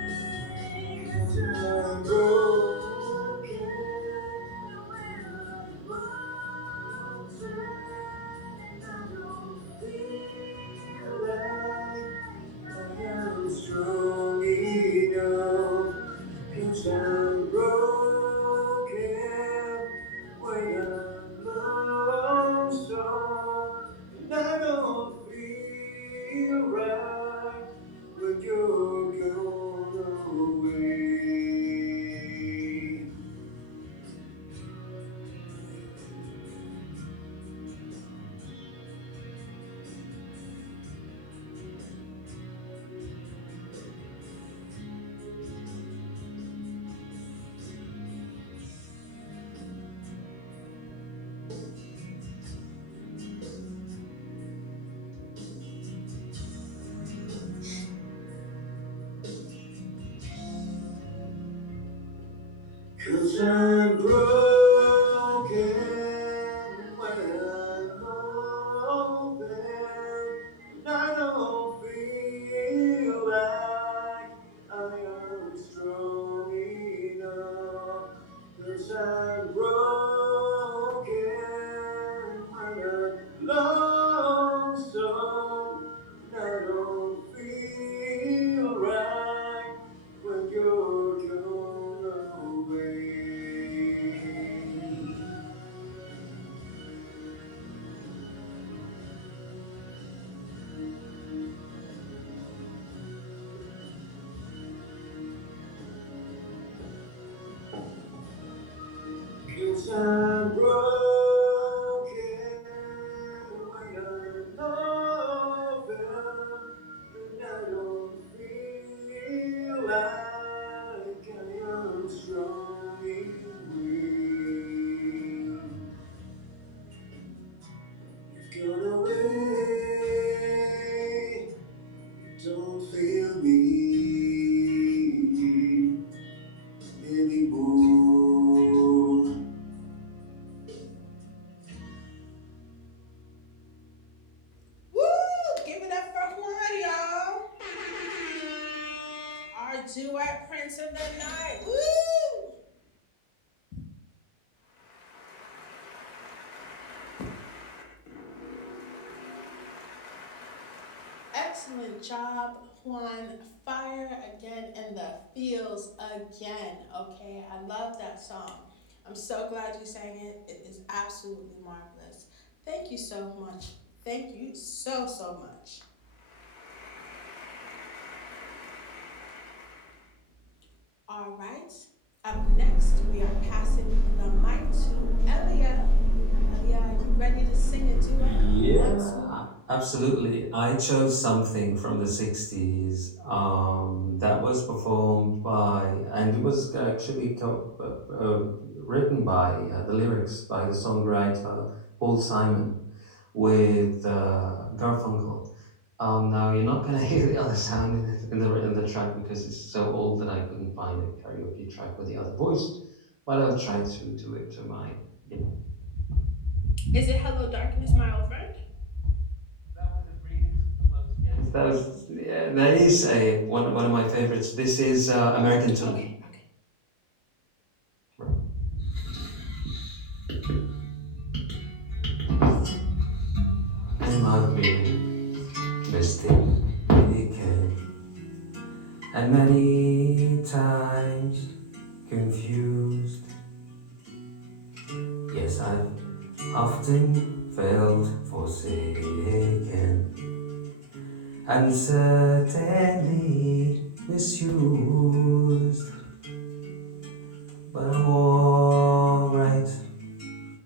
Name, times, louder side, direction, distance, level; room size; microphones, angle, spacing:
voice 1, 0.0-142.9 148.1-148.3, equal, 65° right, 1.5 m, -29 dB
voice 2, 144.9-152.5 154.8-173.7 174.0-175.8 176.1-180.1 181.1-181.9 182.2-185.9 186.5-188.4 188.6-189.5 216.8-218.6 225.8-226.4, left 3 dB, 70° left, 1.0 m, -35 dB
sound 1, 182.3-188.9, equal, 15° right, 0.4 m, -21 dB
voice 3, 188.2-201.7 202.0-202.7 203.0-205.4 206.0-212.7 213.3-215.0 215.3-215.5 216.1-216.2 216.5-217.0 219.8-220.6 220.9-226.0 228.2-228.5 228.8-260.6, right 2 dB, 85° right, 0.5 m, -25 dB
3.5 x 2.3 x 2.2 m
omnidirectional pair, 1.8 m